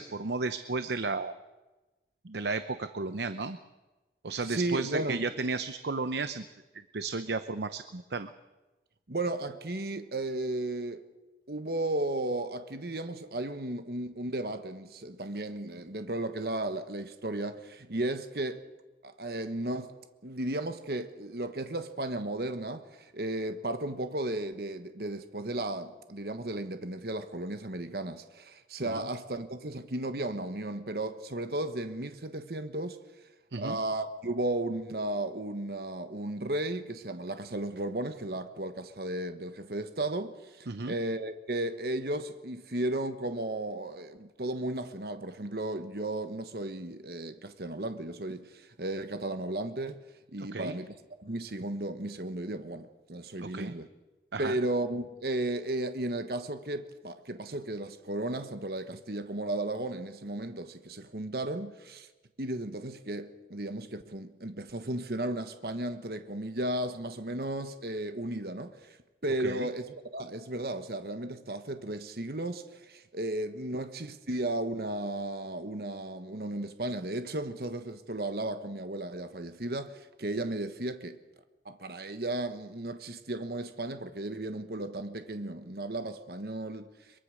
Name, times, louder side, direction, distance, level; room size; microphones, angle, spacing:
voice 1, 0.0-1.3 2.2-3.6 4.2-6.4 6.9-8.3 28.8-29.0 33.5-33.8 40.7-40.9 50.4-50.7 53.4-53.7 54.3-54.5 69.4-69.7, right 3 dB, 75° right, 0.8 m, -33 dB
voice 2, 4.5-5.2 9.1-11.1 11.5-18.6 19.0-19.9 20.2-33.0 33.6-50.0 50.3-50.9 51.2-53.9 54.4-62.1 62.4-69.0 69.2-81.2 81.6-86.9, right 1 dB, 60° right, 1.2 m, -34 dB
23.0 x 23.0 x 6.5 m
head